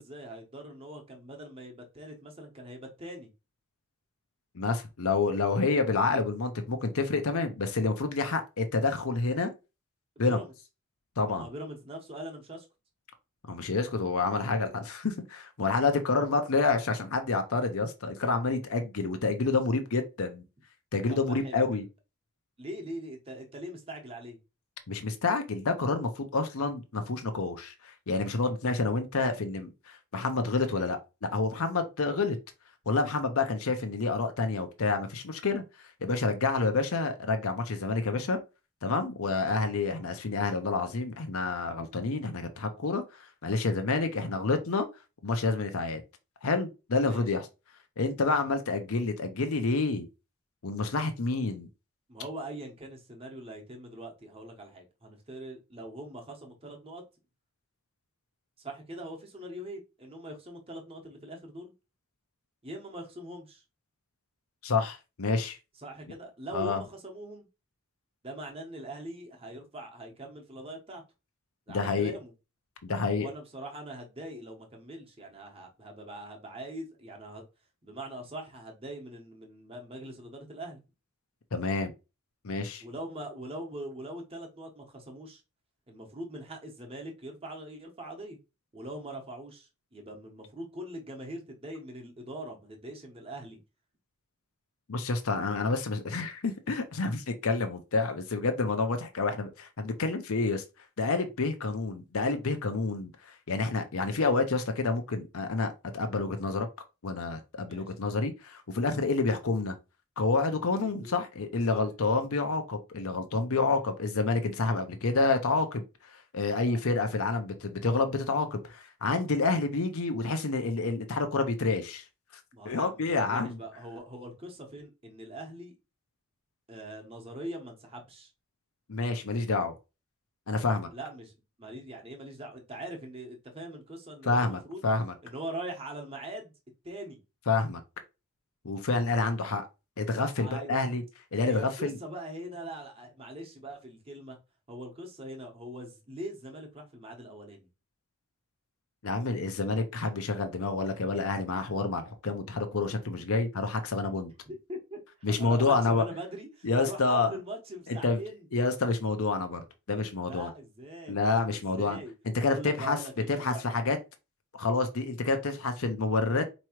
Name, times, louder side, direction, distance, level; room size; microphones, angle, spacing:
voice 1, 0.0-3.3 10.2-10.5 11.3-12.7 21.1-21.8 22.6-24.4 39.4-39.6 47.0-47.3 52.1-57.0 58.6-61.7 62.6-63.6 65.8-67.5 68.2-71.0 71.7-72.3 73.2-77.4 77.8-80.8 82.8-85.4 85.9-88.4 88.7-93.6 107.7-107.9 110.8-111.1 111.7-111.8 113.6-113.7 114.7-114.8 116.6-116.8 122.5-125.7 126.7-128.3 130.9-131.3 131.6-134.9 135.2-136.5 136.8-137.2 140.4-140.8 141.3-144.4 144.7-147.7 154.5-155.0 155.4-158.5 160.3-161.2 161.5-162.1 162.4-163.6, right 1 dB, 25° right, 1.1 m, -42 dB
voice 2, 4.5-9.5 10.2-10.4 11.2-11.5 13.5-20.4 20.9-21.8 24.9-32.4 32.9-35.6 36.0-38.4 38.8-43.0 43.4-44.9 45.2-46.0 46.4-47.5 48.0-50.1 50.6-51.7 64.6-65.6 66.5-66.8 71.7-72.1 72.8-73.3 81.5-81.9 82.4-82.8 94.9-100.6 101.0-106.7 107.0-109.7 110.2-115.8 116.1-122.0 122.6-123.6 128.9-129.7 130.5-130.9 134.3-135.1 137.5-137.8 138.6-139.6 140.0-141.0 141.3-142.0 149.0-154.3 155.2-156.0 156.6-157.3 157.9-158.2 158.5-160.5 161.1-162.0 162.3-163.0 163.4-164.0 164.5-166.5, left 3 dB, 80° left, 0.7 m, -28 dB
4.6 x 3.1 x 3.0 m
head